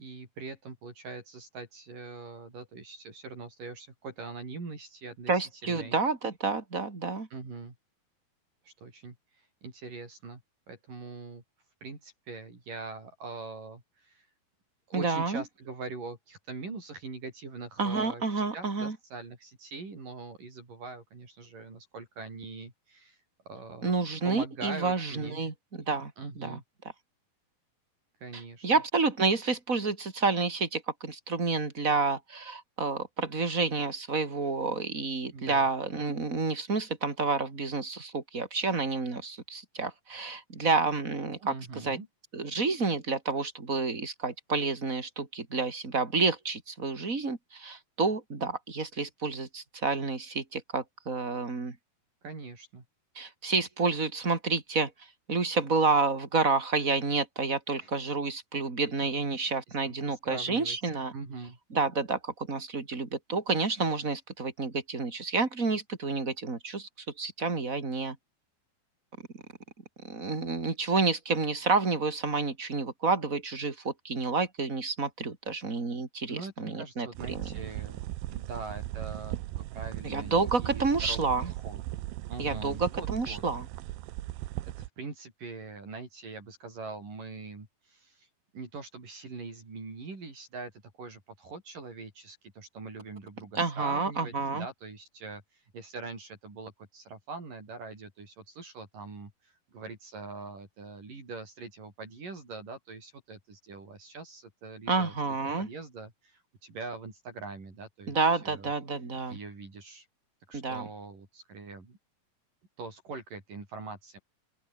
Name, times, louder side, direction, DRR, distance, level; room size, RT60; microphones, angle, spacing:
voice 1, 0.0-6.0 7.3-7.8 8.6-10.4 10.7-11.4 11.8-14.3 14.9-18.2 18.5-23.2 23.5-23.9 24.2-25.5 26.2-26.6 28.2-28.7 35.3-35.7 41.4-42.1 52.2-52.8 57.8-57.9 59.3-60.8 61.1-61.6 76.3-79.4 79.7-81.8 82.3-83.4 84.6-88.3 88.5-105.1 105.6-108.7 109.3-110.1 110.5-112.0 112.8-114.2, right 3 dB, 60° right, 8.1 m, -43 dB
voice 2, 5.3-7.3 14.9-15.4 17.8-18.9 23.8-26.1 26.4-26.6 28.3-42.0 42.3-51.7 53.1-54.9 55.3-61.1 61.7-66.9 67.2-68.2 70.0-77.5 80.0-81.5 82.4-83.7 93.5-94.7 104.9-105.7 108.1-109.4 110.5-110.9, right 4 dB, 25° right, 3.3 m, -29 dB
sound 1, 77.2-84.9, right 16 dB, 80° right, 2.7 m, -38 dB
open air
omnidirectional pair, 4.3 m